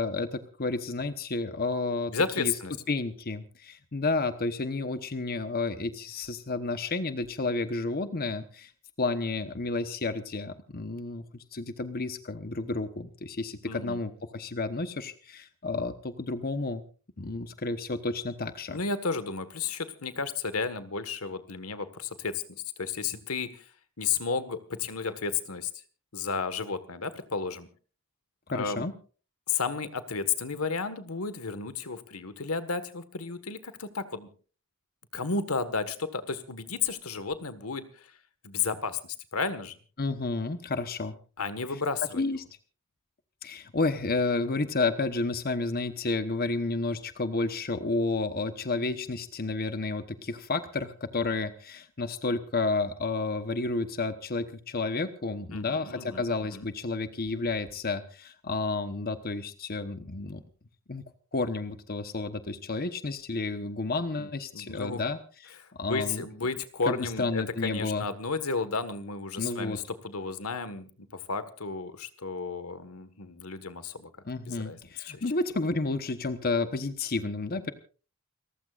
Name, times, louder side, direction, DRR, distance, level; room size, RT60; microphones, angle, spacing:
voice 1, 0.0-2.1 2.4-2.5 2.9-8.7 9.0-16.8 17.2-18.8 28.5-28.9 40.0-41.1 42.1-42.4 43.4-60.4 60.9-61.0 61.3-66.3 66.9-68.0 69.4-69.8 74.2-77.7, left 3 dB, 45° left, 10 dB, 1.1 m, -31 dB
voice 2, 2.1-2.8 13.6-14.0 18.7-23.6 24.0-25.7 26.1-27.7 28.5-28.9 29.5-34.3 35.1-38.1 38.4-39.8 41.4-42.2 55.5-56.7 64.2-65.1 65.9-70.9 71.1-74.1 74.5-75.2, left 5 dB, 85° left, 12 dB, 1.6 m, -33 dB
29.5 x 15.0 x 2.5 m, 0.39 s
head